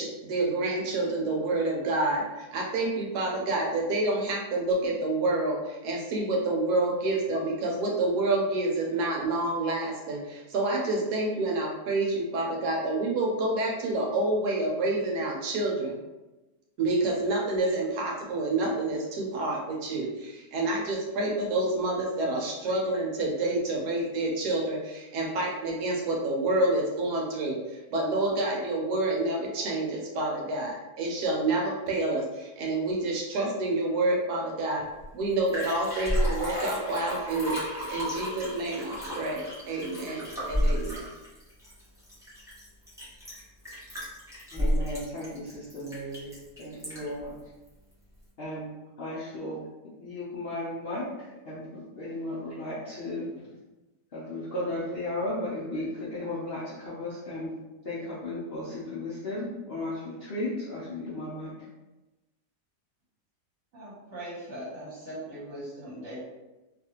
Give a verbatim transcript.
their grandchildren the word of God. I thank you, Father God, that they don't have to look at the world and see what the world gives them, because what the world gives is not long lasting. So I just thank you and I praise you, Father God, that we will go back to the old way of raising our children, because nothing is impossible and nothing is too hard with you. And I just pray for those mothers that are struggling today to raise their children and fighting against what the world is going through. But Lord God, your word never changes, Father God. It shall never fail us. And if we just trust in your word, Father God, we know that all things will work out for our good. In Jesus' name I pray. Amen and amen. Amen. Thank you, Sister Mary. Thank you, Lord. Um, I shall yield my mic, and if anyone would like to, uh, we've gone over the hour, but if we could, anyone would like to cover us and day covering for Simply Wisdom or our retreat, I shall yield my mic. I'll pray for uh, Simply Wisdom that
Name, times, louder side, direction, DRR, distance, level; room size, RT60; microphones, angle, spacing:
voice 1, 0.0-16.0 16.8-34.8 35.1-41.1, right 2 dB, 75° right, -1 dB, 1.1 m, -28 dB
Liquid, 35.0-35.1 35.3-47.2 47.7-47.8, equal, 5° right, 0.6 m, -32 dB
voice 2, 44.5-46.3 46.6-47.3 48.4-49.6 50.0-53.3 54.1-57.5 57.8-61.5, left 1 dB, 60° left, -8 dB, 0.6 m, -35 dB
voice 3, 63.7-66.2, right 1 dB, 50° right, -7 dB, 1.2 m, -40 dB
2.8 x 2.4 x 2.8 m, 1.1 s
omnidirectional pair, 1.8 m